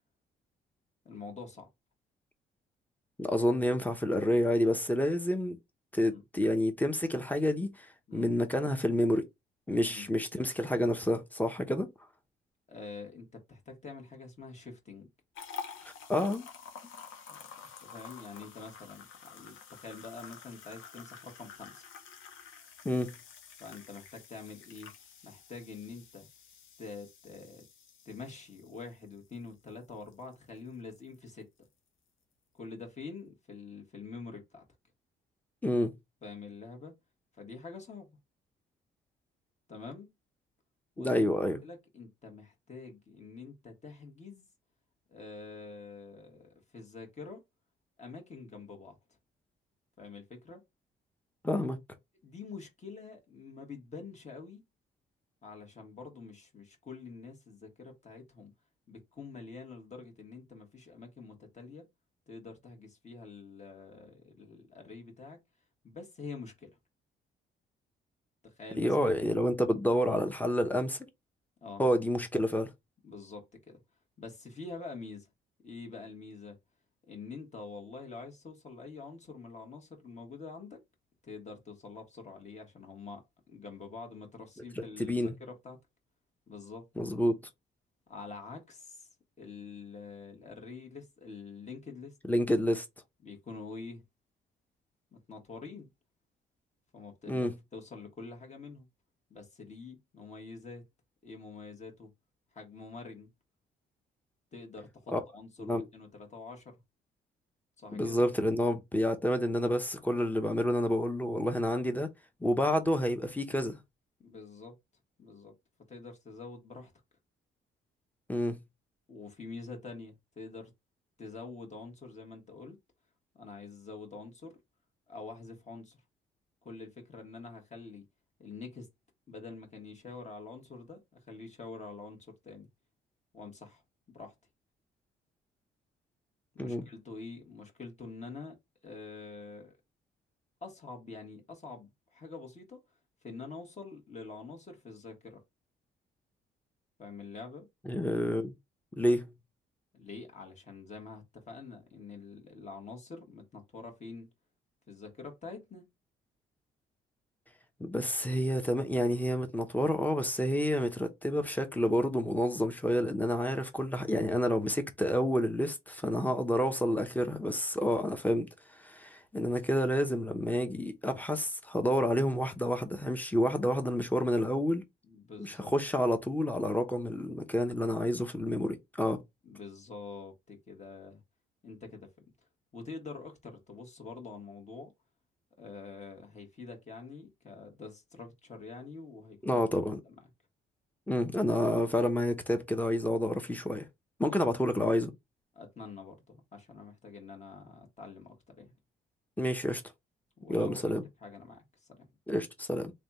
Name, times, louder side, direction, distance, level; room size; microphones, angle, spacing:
voice 1, 1.0-1.7 6.0-6.2 8.1-8.3 9.9-10.1 12.7-15.1 17.3-17.5 17.8-21.9 23.6-24.9 25.2-26.3 26.8-27.6 28.0-31.5 32.5-34.6 36.2-36.9 37.3-38.2 39.7-40.1 41.0-41.3 41.6-44.5 45.1-47.4 48.0-49.0 50.0-50.6 52.2-54.6 55.4-58.5 58.9-61.8 62.3-65.4 65.8-66.7 68.4-69.0 70.1-70.2 71.6-71.8 73.0-73.8 74.2-75.3 75.6-76.6 77.0-80.8 81.2-83.2 83.5-85.8 86.5-86.9 88.1-89.1 89.4-92.2 93.2-94.0 95.1-95.9 96.9-98.9 99.3-100.8 101.2-102.1 102.5-103.3 104.5-106.8 107.8-108.3 114.2-114.8 115.2-115.5 115.9-116.9 119.1-120.7 121.2-122.8 123.3-124.6 125.1-126.0 126.6-128.0 128.4-128.9 129.3-131.0 131.3-132.7 133.3-133.8 134.1-134.3 136.5-138.6 138.8-139.8 140.6-142.8 143.2-145.4 147.0-147.7 149.9-154.3 154.9-155.8 175.0-175.7 179.4-181.2 181.6-182.1 182.7-184.9 185.6-189.6 190.0-190.2 194.3-194.5 195.5-198.7 200.4-202.1, left 4 dB, 35° left, 1.6 m, -46 dB
voice 2, 3.2-5.6 5.9-7.7 8.1-9.3 9.7-11.9 16.1-16.5 22.8-23.1 35.6-35.9 41.0-41.6 51.4-51.8 68.8-71.0 71.8-72.7 85.1-85.3 87.0-87.4 92.3-92.8 97.3-97.5 105.1-105.2 105.6-105.9 107.9-112.1 112.4-113.8 118.3-118.6 136.6-136.8 147.9-148.5 149.0-149.3 157.8-168.5 168.8-174.8 175.4-179.2 189.4-190.0 191.1-193.8 194.2-195.1 199.4-199.8 200.5-201.0 202.3-202.9, left 1 dB, 10° left, 0.9 m, -29 dB
sound 1, 15.4-30.6 31.0-31.2 31.6-31.7, left 7 dB, 80° left, 0.9 m, -49 dB
3.3 x 2.4 x 4.2 m
cardioid pair, 90°, 20 cm